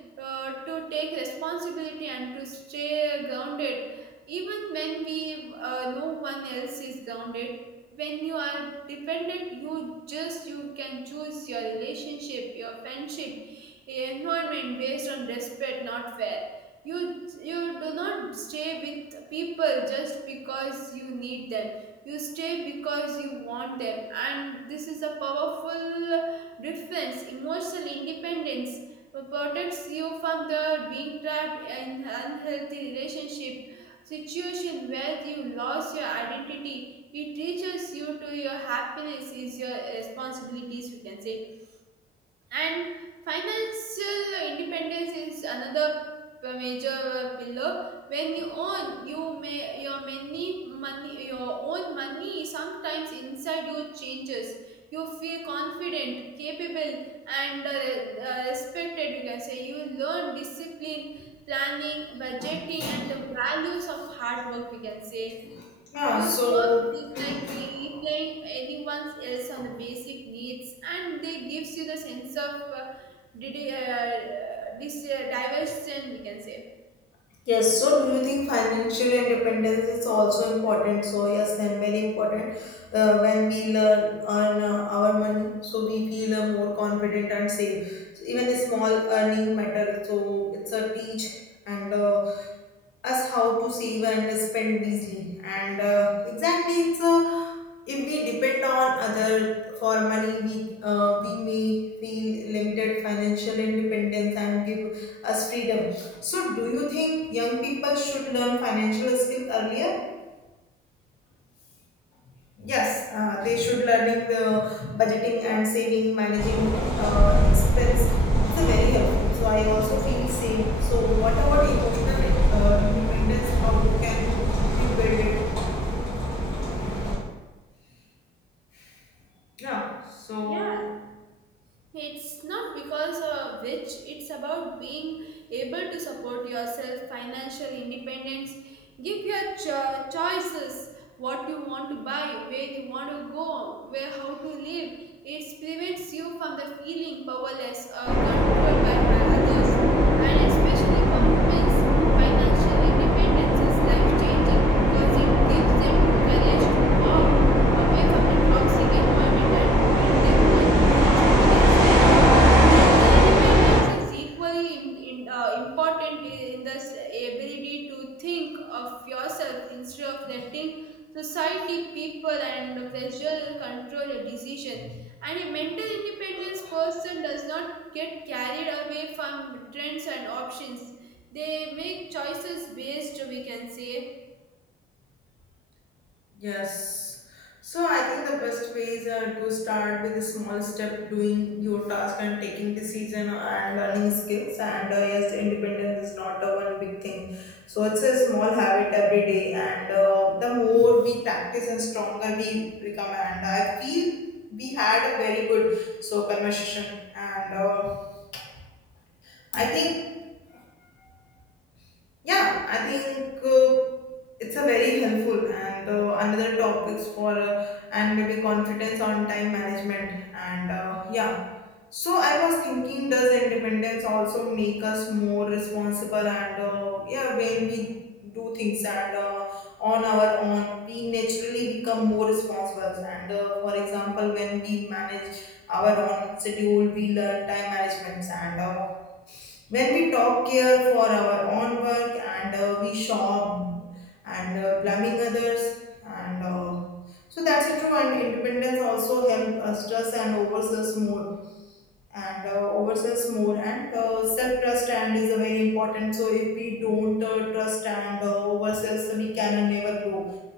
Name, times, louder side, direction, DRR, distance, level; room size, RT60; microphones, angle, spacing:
voice 1, 0.2-7.5 7.9-16.4 16.8-21.7 22.0-28.8 29.1-36.8 37.1-41.4 42.5-46.0 46.4-47.8 48.1-57.0 57.3-65.3 66.1-70.6 70.8-76.6 130.5-130.8 131.9-151.7 152.1-174.8 175.2-184.0, right 5 dB, 65° right, 2 dB, 0.5 m, -32 dB
voice 2, 62.8-63.2 65.6-65.7 65.9-66.9 67.1-68.0 77.5-91.3 91.7-92.5 93.0-97.6 97.9-110.0 112.6-124.4 124.7-125.4 126.2-126.3 129.6-130.9 174.7-175.0 176.3-176.9 186.4-204.1 204.5-207.9 208.3-208.4 209.2-210.0 212.2-213.8 214.4-221.4 221.9-227.9 228.3-238.9 239.3-243.7 244.2-245.7 246.0-246.8 247.4-251.3 252.1-260.2, left 3 dB, 85° left, -2 dB, 0.7 m, -25 dB
sound 1, 116.4-127.1, equal, 20° left, 1.0 m, -23 dB
sound 2, 148.0-163.8, equal, 20° right, 0.9 m, -18 dB
3.7 x 2.2 x 2.6 m, 1.1 s
cardioid pair, 165°, 18 cm